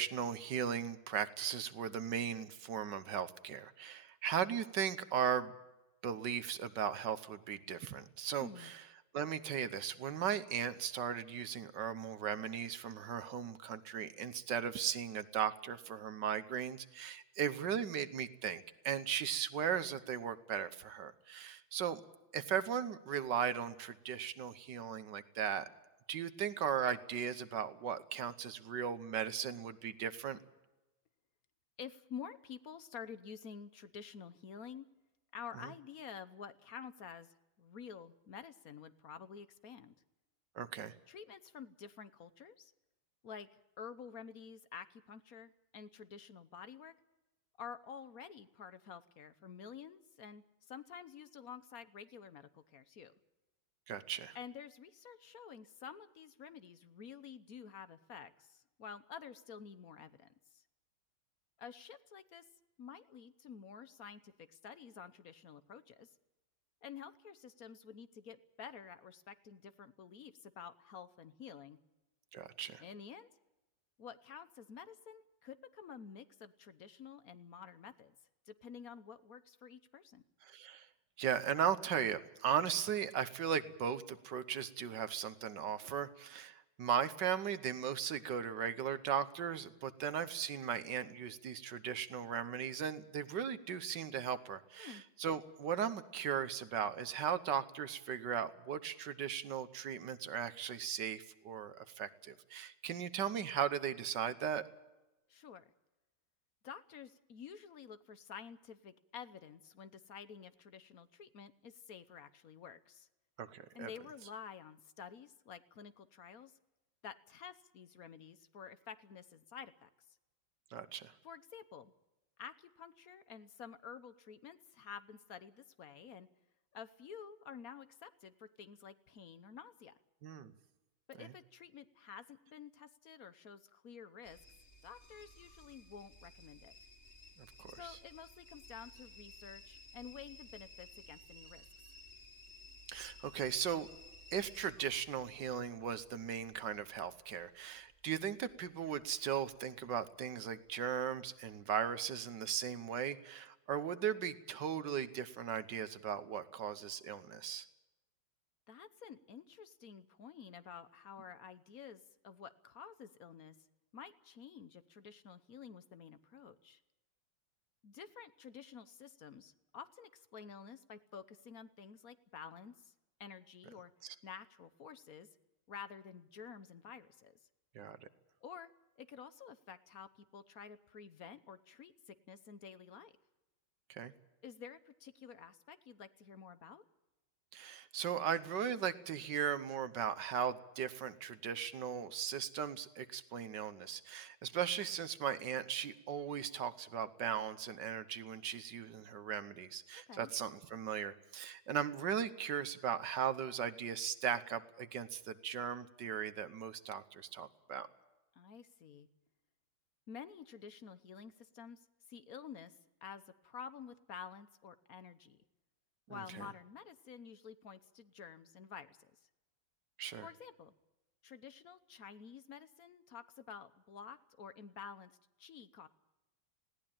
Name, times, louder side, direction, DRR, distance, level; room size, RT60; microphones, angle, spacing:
voice 1, 0.0-5.5 6.0-8.8 9.1-22.0 22.3-25.6 26.1-30.4 40.5-40.9 53.9-54.4 72.3-72.8 80.4-80.9 81.2-104.6 113.4-113.9 120.7-121.1 130.2-130.5 131.2-131.3 137.4-138.0 142.9-143.9 144.3-157.7 174.0-174.1 177.7-178.1 183.9-184.1 187.5-207.9 216.1-216.5 220.0-220.3, right 8 dB, 65° right, 13 dB, 1.5 m, -37 dB
voice 2, 8.4-8.7 31.8-34.9 35.3-39.9 41.1-42.7 43.2-43.5 43.8-46.9 47.6-53.1 54.3-60.6 61.6-62.4 62.8-66.1 66.8-71.8 72.8-73.3 74.0-78.1 78.5-80.2 94.8-95.0 105.3-105.6 106.6-113.1 113.7-116.5 117.0-119.9 121.2-121.9 122.4-126.3 126.7-129.9 131.1-134.4 134.8-136.7 137.7-141.6 158.7-163.5 163.9-166.8 167.8-172.9 173.2-173.9 174.2-175.3 175.7-177.3 178.4-178.7 179.0-183.1 184.4-186.8 200.1-200.3 208.3-209.1 210.1-212.7 213.0-215.4 216.1-219.1 220.2-220.7 221.2-225.1 225.4-225.9, left 7 dB, 55° left, 13 dB, 1.2 m, -51 dB
sound 1, 134.2-149.1 149.4-150.0 150.5-151.0 151.5-151.6, left 1 dB, 30° left, 3.9 m, -58 dB
19.5 x 17.5 x 8.8 m, 1.0 s
omnidirectional pair, 2.2 m